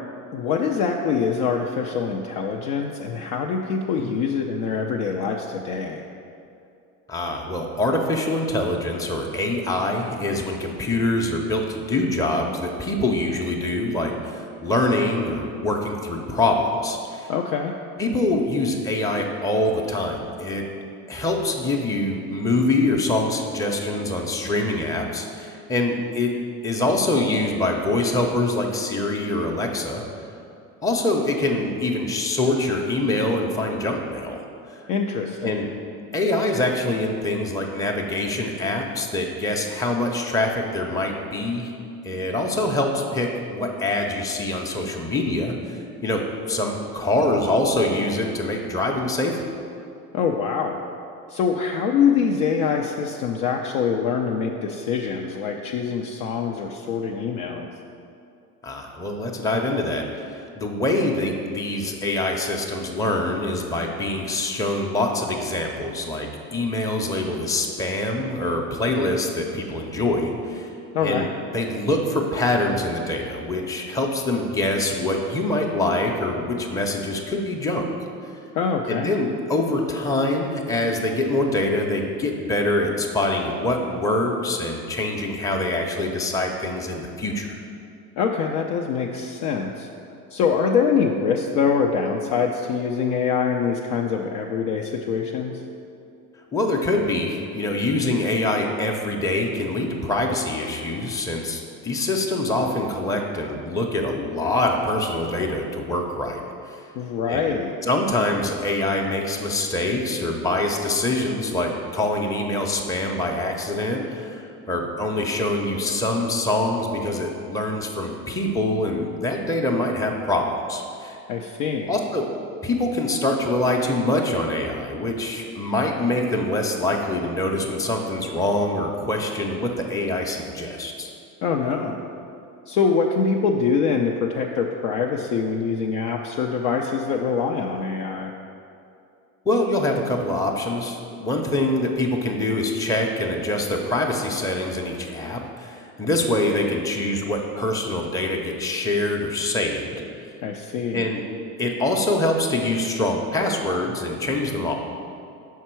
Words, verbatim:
What exactly is artificial intelligence and how do people use it in their everyday lives today? Ah, well, artificial intelligence, or A I, is when computers are built to do jobs that people usually do, like learning or working through problems. Okay. People use A I all the time. It helps give you movie or song suggestions on streaming apps, and it is also used by voice helpers like Siri or Alexa. Also, it can even sort your email and find junk mail. And Interesting. A I is actually in things like navigation apps that guess how much traffic there might be. It also helps pick what ads you see on social media. You know, some cars also use it to make driving safer. Oh, wow. So, how do these A I systems actually learn to make decisions like choosing songs or sorting emails? Ah, well, let's dive into that. The way that these A I systems learn is by being shown lots of examples, like emails labeled as spam or playlists that people enjoy. All right. And they look for patterns in the data, which helps them guess what you might like or which messages could be junk. Oh, And okay. then over time, as they get more data, they get better at spotting what works and changing how they actually decide things in the future. Okay, that does make sense. So, are there any risks, though, or downsides to using A I in these kinds of everyday situations? Well, there could be. You know, using A I every day can lead to privacy issues since these systems often collect and look at a lot of personal data to work right. And Right. sometimes A I makes mistakes or biased decisions like calling an email spam by accident or only showing you some songs because it learns from people and that data might have problems. I see. Also, people can start to rely too much on A I, which might make them less likely to notice when something's wrong or question what the A I suggests. Oh no. So, what can people do then to protect their privacy when using apps or devices that rely on A I? Well, you'll have a couple of options. One thing that people can do is check and adjust their privacy settings in each app. And this way, they can choose what personal data gets shared or saved. I see. And it also helps to use strong passwords and change them all.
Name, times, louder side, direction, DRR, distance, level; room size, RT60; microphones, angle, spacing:
voice 1, 0.3-6.1 17.3-17.7 34.9-35.7 50.1-50.8 51.3-57.7 70.9-71.3 78.5-79.1 88.2-89.9 90.3-95.6 107.0-107.7 121.3-121.9 131.4-132.0 132.7-138.3 150.4-151.0, left 6 dB, 65° left, 1 dB, 0.6 m, -24 dB
voice 2, 7.1-17.3 18.0-20.6 21.1-26.3 26.6-30.0 30.8-34.8 35.4-35.7 36.1-41.8 42.0-49.4 58.6-70.7 71.0-71.3 71.5-77.8 78.3-78.4 78.9-87.5 96.5-106.8 107.3-107.5 107.8-121.2 121.9-122.3 122.6-131.1 139.5-150.3 150.9-151.2 151.6-154.7, left 2 dB, 10° left, 1 dB, 0.6 m, -24 dB
5.8 x 4.7 x 4.4 m, 2.6 s
hypercardioid pair, 70°, 45 cm